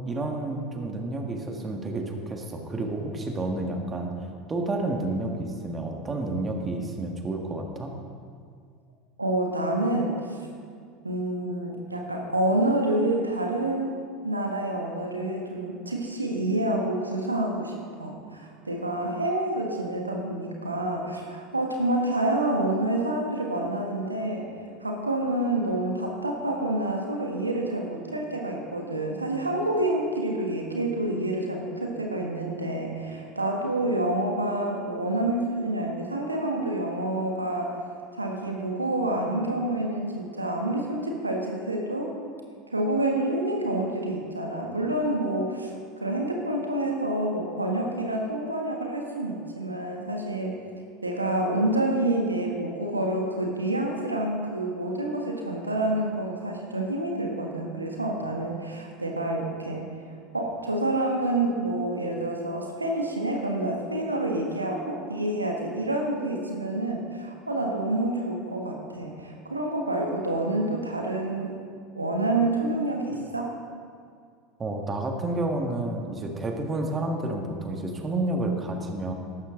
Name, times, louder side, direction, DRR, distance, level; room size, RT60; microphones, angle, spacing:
voice 1, 0.1-4.1 4.5-7.9 74.6-79.1, right 2 dB, 20° right, 2 dB, 1.7 m, -30 dB
voice 2, 9.2-10.4 11.0-14.0 14.2-24.5 24.8-37.7 38.1-42.1 42.7-45.7 46.0-50.5 51.0-59.9 60.3-71.5 71.9-73.5, right 1 dB, 90° right, 1 dB, 1.4 m, -28 dB
14.5 x 12.0 x 3.8 m, 2.2 s
figure-of-eight pair, 80°, 0 cm